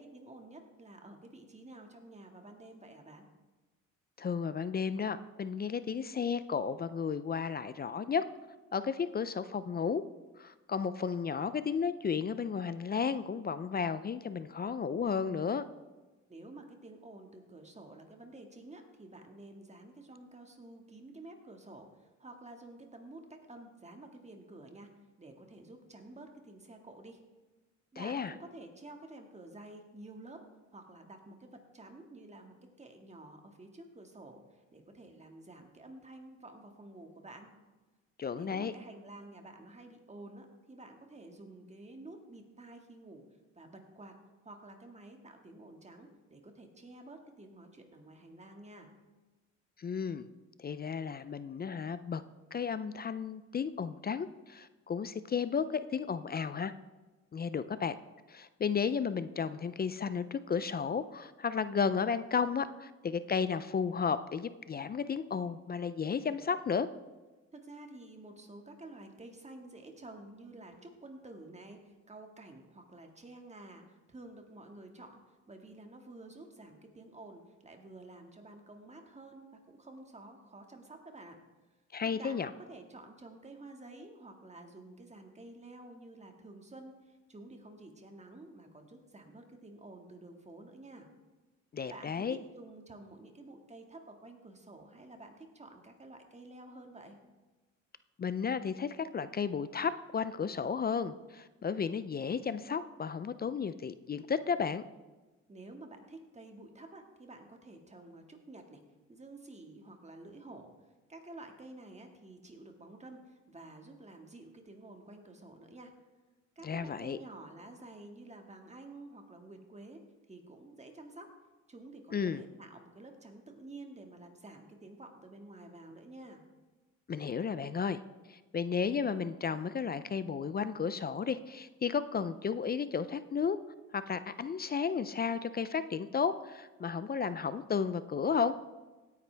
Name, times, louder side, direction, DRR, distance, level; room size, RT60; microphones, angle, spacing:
voice 1, 0.0-3.3 16.3-24.9 25.2-27.2 27.9-30.4 30.7-37.5 38.3-43.3 43.5-44.2 44.4-48.9 67.5-81.4 82.1-91.1 91.9-97.2 105.5-108.8 109.1-110.7 111.1-115.9 116.6-120.0 120.3-121.3 121.7-126.4, right 2 dB, 20° right, 4 dB, 1.9 m, -51 dB
voice 2, 4.2-8.3 8.7-10.0 10.4-15.7 28.0-28.3 38.2-38.7 49.8-50.3 50.6-52.2 52.5-56.7 57.3-58.0 58.3-66.9 81.9-82.5 91.7-92.4 98.2-104.8 116.6-117.2 122.1-122.4 127.1-128.0 128.3-133.6 133.9-138.5, left 6 dB, 30° left, 14 dB, 0.5 m, -33 dB
17.0 x 9.6 x 3.4 m, 1.2 s
cardioid pair, 90°, 30 cm